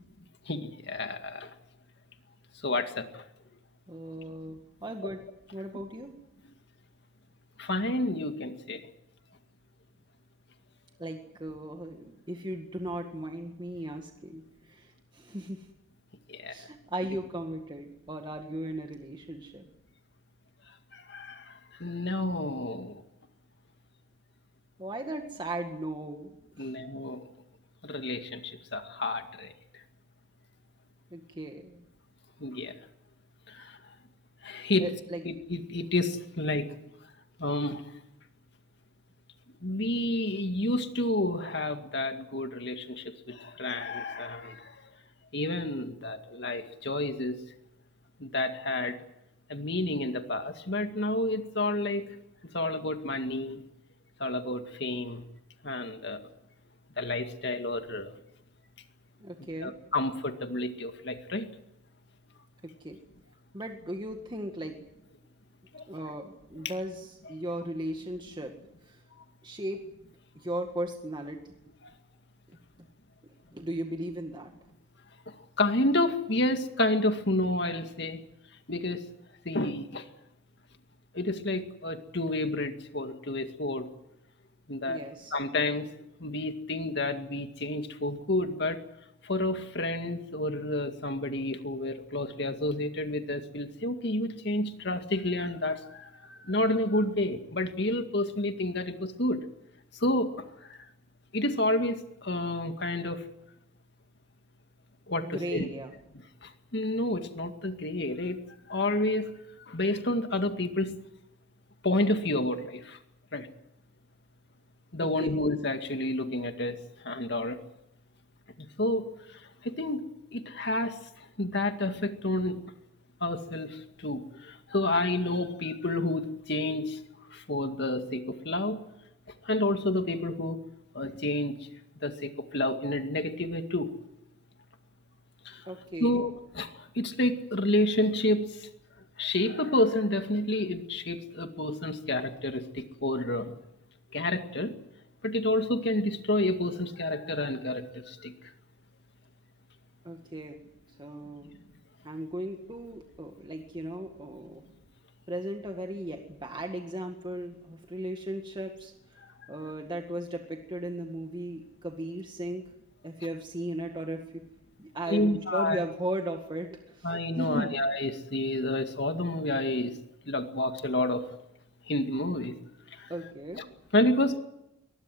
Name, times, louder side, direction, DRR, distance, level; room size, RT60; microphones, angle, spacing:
voice 1, 0.5-1.5 2.6-3.2 7.6-8.8 16.3-16.5 20.9-21.4 21.8-23.0 26.6-27.2 27.8-29.5 32.4-32.7 33.6-33.7 34.4-34.9 35.2-36.7 37.4-37.8 39.6-44.7 45.3-47.4 48.2-49.0 49.5-52.0 52.5-53.6 54.2-55.2 55.6-56.2 57.0-58.1 59.6-61.5 65.7-65.8 75.6-78.2 78.7-79.0 79.5-80.0 81.1-83.8 84.7-85.0 85.3-85.9 86.2-88.8 89.2-99.4 100.0-100.4 101.3-103.2 105.1-105.7 106.7-108.4 108.7-109.3 109.7-111.0 111.8-113.0 113.3-113.5 114.9-116.8 117.0-117.6 118.8-119.1 119.6-120.0 120.3-120.9 121.4-122.6 123.2-127.0 127.3-128.8 129.5-130.6 130.9-131.6 132.0-133.9 135.5-135.6 136.0-136.7 137.0-138.6 139.2-143.5 144.1-144.7 145.2-148.3 165.1-165.8 167.0-169.9 170.3-171.2 171.9-172.5 173.0-173.1 173.9-174.4, left 1 dB, 55° left, 7 dB, 2.1 m, -29 dB
voice 2, 3.9-5.2 5.5-6.1 11.0-14.4 14.7-15.7 16.5-19.7 24.8-26.3 26.6-26.7 31.1-31.8 34.8-35.2 59.2-59.7 62.6-63.0 63.5-64.8 65.9-68.5 68.9-69.0 69.4-69.8 70.4-71.4 72.5-72.6 73.5-74.5 84.9-85.4 105.2-105.9 115.0-115.3 135.7-136.2 150.0-150.6 151.0-151.5 152.0-154.6 155.3-158.9 159.5-162.6 163.0-164.4 164.8-167.7 173.1-173.6, right 1 dB, 25° right, 4 dB, 1.9 m, -37 dB
22.5 x 20.0 x 7.9 m, 0.86 s
head